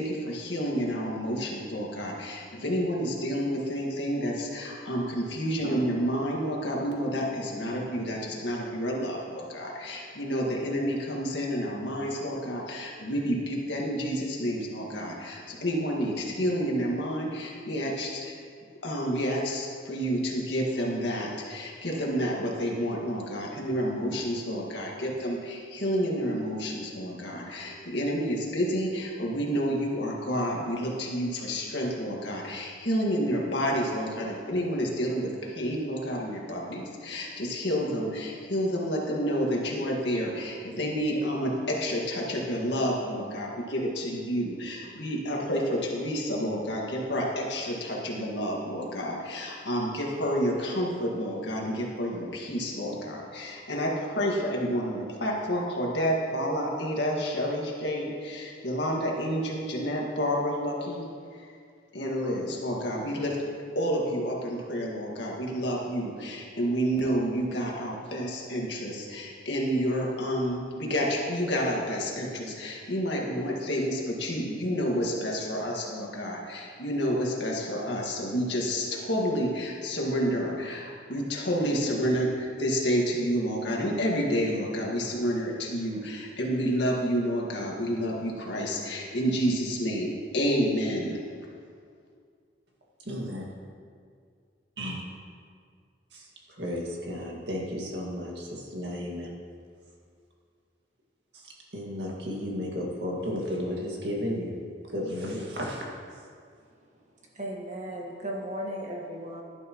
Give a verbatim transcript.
for healing in our emotions, Lord God. If anyone is dealing with anything that's um, confusion in your mind, Lord God, we know that is not of you. That is not of your love, Lord God. We know the enemy comes in in our minds, Lord God. We rebuke that in Jesus' name, Lord God. So anyone needs healing in their mind, we ask, um, we ask for you to give them that. Give them that what they want, Lord God, in their emotions, Lord God. Give them healing in their emotions, Lord God. The enemy is busy, but we know you are God. We look to you for strength, Lord God. Healing in their bodies, Lord God. If anyone is dealing with pain, Lord God, in their bodies, just heal them. Heal them, let them know that you are there. If they need um, an extra touch of your love, Lord God, we give it to you. We uh, pray for Teresa, Lord God. Give her an extra touch of your love, Lord God. Um, give her your comfort, Lord God, and give her your peace, Lord God. And I pray for everyone on the platform, Claudette, Bala, Ada, Sherry, Shade, Yolanda, Angel, Jeanette, Barbara, Lucky, and Liz, Lord God. We lift all of you up in prayer, Lord God. We love you, and we know you got our best interests in your, um, we got you, you got our best interests. You might want things, but you, you know what's best for us, Lord God. You know what's best for us, so we just totally surrender. We totally surrender this day to you, Lord God. And every day, Lord God, we surrender it to you. And we love you, Lord God. We love you, Christ. In Jesus' name, amen. Amen. Praise God. Thank you so much, Sister Naima. And Lucky, you may go forward to what the Lord has given you. Good morning. Amen. Good morning, everyone.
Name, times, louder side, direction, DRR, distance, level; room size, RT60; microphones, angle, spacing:
voice 1, 0.0-18.4 18.8-61.1 61.9-63.4 63.8-91.2, equal, 75° left, -2 dB, 1.8 m, -29 dB
voice 2, 93.1-93.4 94.8-95.0 96.1-99.3 101.3-104.6 104.9-105.9, equal, 65° right, -2 dB, 1.9 m, -33 dB
voice 3, 107.3-109.4, equal, 40° right, -1 dB, 1.6 m, -35 dB
11.5 x 10.5 x 3.1 m, 2.1 s
head